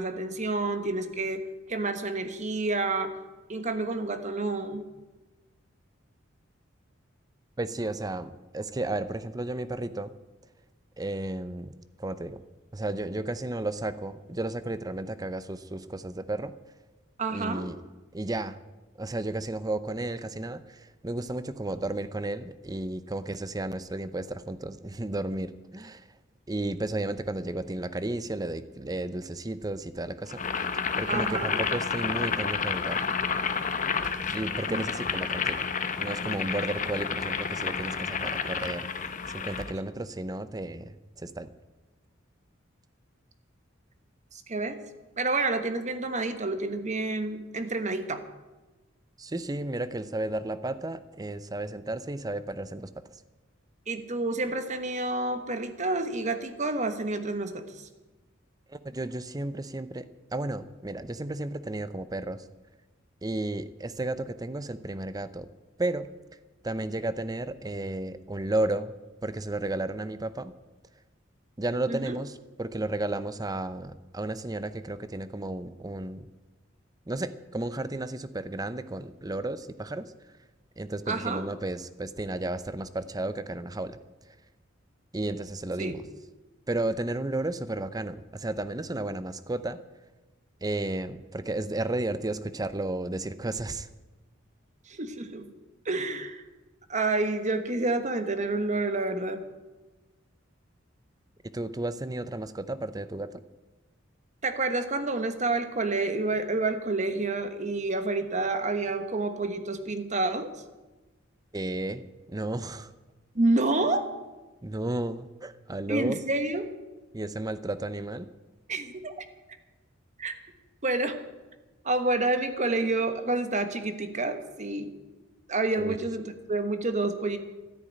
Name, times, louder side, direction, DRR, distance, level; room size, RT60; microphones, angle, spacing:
voice 1, 0.0-1.4 1.7-3.1 3.5-4.8 17.2-17.7 31.1-31.6 34.7-34.8 44.5-44.8 45.2-48.2 53.9-57.9 71.9-72.1 81.1-81.5 85.8-86.0 94.9-95.5 95.8-96.4 96.9-99.4 104.4-110.5 113.3-114.1 115.9-116.7 118.7-119.1 120.2-120.3 120.8-121.2 121.8-124.9 125.5-127.4, right 2 dB, 35° right, 8 dB, 1.3 m, -29 dB
voice 2, 7.6-10.1 11.0-11.7 12.0-12.4 12.7-16.5 17.3-17.8 18.1-18.6 19.0-26.0 26.5-30.4 31.0-33.0 34.3-35.6 36.0-39.1 39.3-41.5 49.2-52.9 58.7-60.0 60.3-62.4 63.2-65.5 65.8-66.1 66.6-68.9 69.2-70.5 71.6-76.3 77.1-80.1 80.8-84.0 85.1-86.0 86.7-89.8 90.6-93.9 101.5-103.4 111.5-112.0 112.3-112.9 114.6-116.2 117.1-118.3 125.8-126.0, right 2 dB, 20° right, 13 dB, 0.7 m, -33 dB
Boiling, 30.3-39.7, left 6 dB, 40° left, 0.9 m, -30 dB
13.5 x 10.5 x 8.8 m, 1.2 s
head